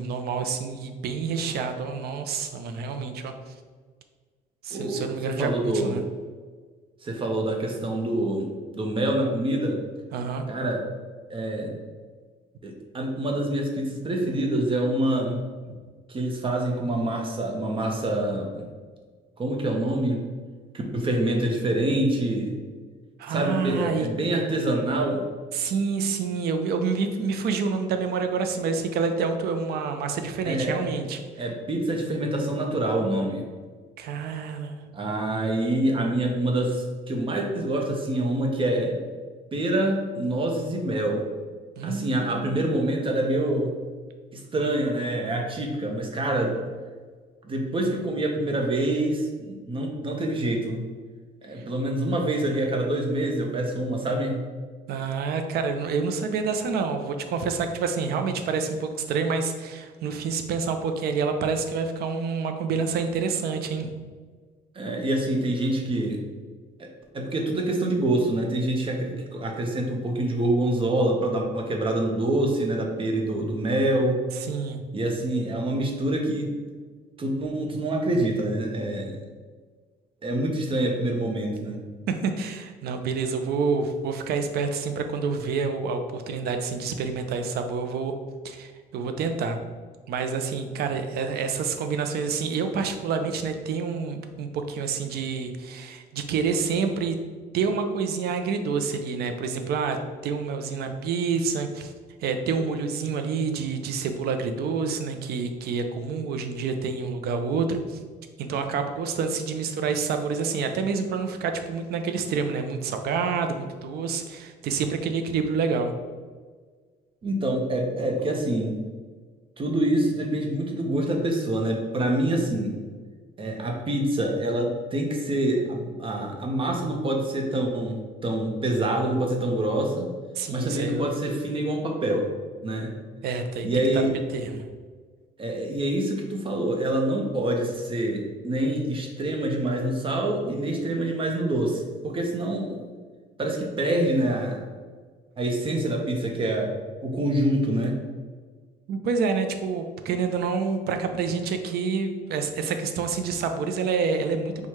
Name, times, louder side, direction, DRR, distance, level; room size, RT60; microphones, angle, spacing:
voice 1, 0.0-3.5 4.6-6.0 10.1-10.5 23.2-24.1 25.5-31.4 34.0-34.7 41.8-42.7 51.6-51.7 54.9-63.9 74.5-74.8 82.1-88.1 88.4-89.6 90.1-97.2 97.5-100.0 100.2-101.9 102.2-108.0 108.4-115.9 130.3-131.1 133.2-134.6 148.9-154.7, right 5 dB, 70° right, 7 dB, 0.5 m, -28 dB
voice 2, 4.7-5.9 7.0-9.8 10.5-10.8 11.3-11.8 12.6-15.4 16.1-18.6 19.4-20.2 20.7-22.6 23.3-25.2 30.4-30.8 31.4-33.4 34.9-39.0 39.5-41.2 41.8-43.7 44.3-46.6 47.4-50.9 51.4-54.4 64.7-66.2 66.8-66.9 67.1-74.2 74.9-76.5 77.2-79.1 80.2-81.8 117.2-118.7 119.6-122.8 123.4-130.1 130.5-132.3 132.6-132.9 133.6-134.1 135.4-142.8 143.4-144.6 145.4-146.7 147.0-148.0, right 1 dB, 30° right, 2 dB, 0.8 m, -26 dB
4.5 x 2.3 x 4.5 m, 1.5 s
cardioid pair, 110°, 17 cm